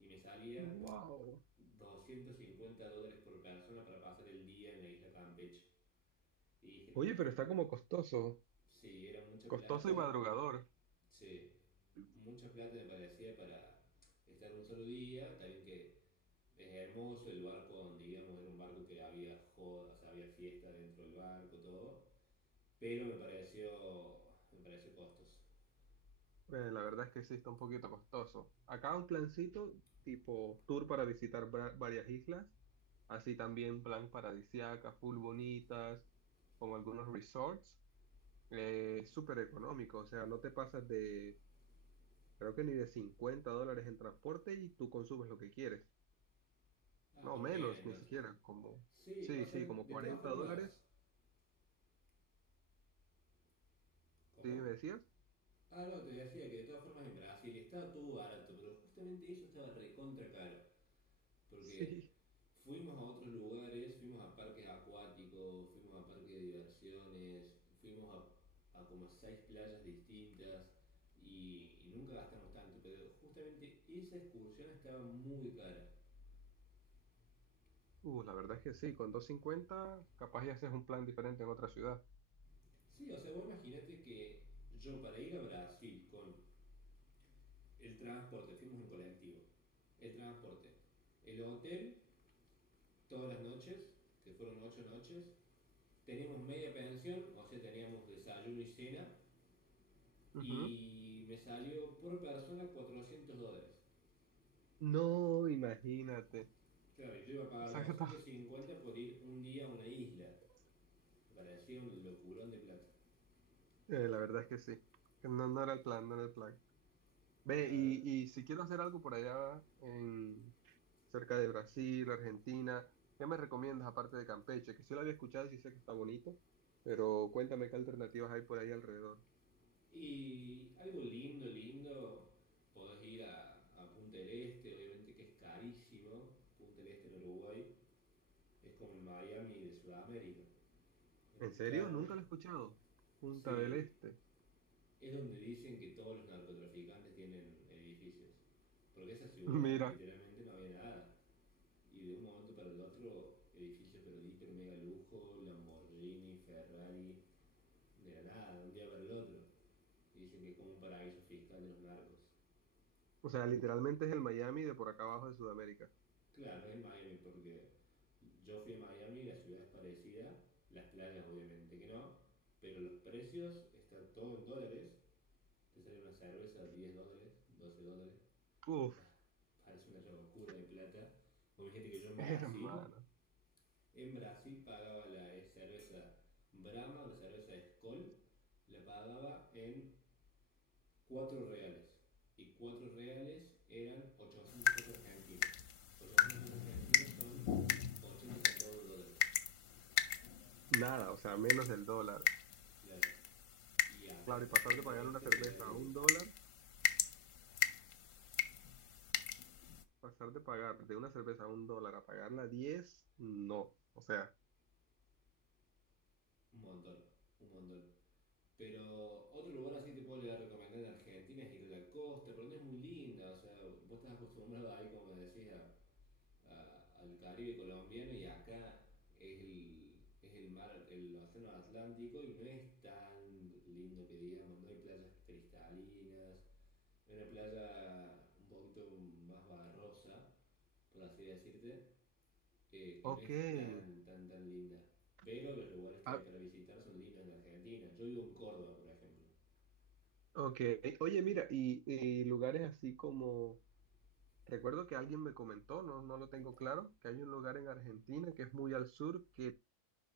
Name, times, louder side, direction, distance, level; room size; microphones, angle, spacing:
voice 1, 0.0-0.9 1.6-5.7 6.6-7.3 8.7-10.2 11.1-11.5 12.1-13.8 14.3-16.0 16.6-22.1 22.8-25.4 47.1-48.2 48.9-50.8 54.4-54.8 55.7-60.7 61.5-62.0 62.6-68.4 68.7-70.8 71.2-76.0 82.9-86.5 87.8-89.5 90.0-90.8 91.2-92.1 93.1-94.0 94.3-95.4 96.1-99.4 99.9-100.0 100.3-103.8 106.9-110.5 111.3-112.9 117.6-118.1 129.9-132.4 132.7-137.8 138.6-140.6 141.3-142.2 143.3-143.9 145.0-148.4 148.9-151.2 151.9-157.3 157.9-159.5 160.1-162.3 166.3-167.8 168.2-172.3 172.6-175.0 175.8-178.3 179.0-179.1 179.6-181.3 181.6-182.9 183.9-186.2 186.5-188.3 188.7-190.0 191.1-192.0 192.4-195.6 196.0-197.6 198.0-199.2 202.8-203.2 203.9-206.0 216.5-217.1 217.4-217.9 218.6-225.8 226.4-228.9 229.1-236.4 237.1-240.4 240.9-242.0 242.7-244.9 245.2-249.3 256.3-256.5, equal, 5° left, 2.3 m, -53 dB
voice 2, 0.6-1.4 7.0-8.4 9.5-10.6 12.0-12.1 26.5-29.8 30.1-32.5 33.1-36.0 36.6-37.7 38.5-41.4 42.4-45.8 47.2-48.8 49.3-50.7 54.4-55.0 61.6-62.0 78.0-82.0 100.3-100.7 104.8-106.5 107.7-108.1 113.9-114.8 115.2-116.6 117.5-120.7 121.1-122.9 123.2-126.4 126.9-129.2 141.4-142.7 143.2-144.1 149.5-150.0 163.2-165.9 178.6-179.0 182.2-182.9 200.7-202.3 204.3-206.3 206.9-207.0 210.0-213.7 214.0-214.3 243.0-243.8 246.1-246.2 250.3-253.6 254.5-259.5, right 11 dB, 65° right, 0.9 m, -42 dB
sound 1, 194.5-209.8, left 10 dB, 65° left, 1.0 m, -38 dB
10.5 x 4.3 x 2.9 m
omnidirectional pair, 1.6 m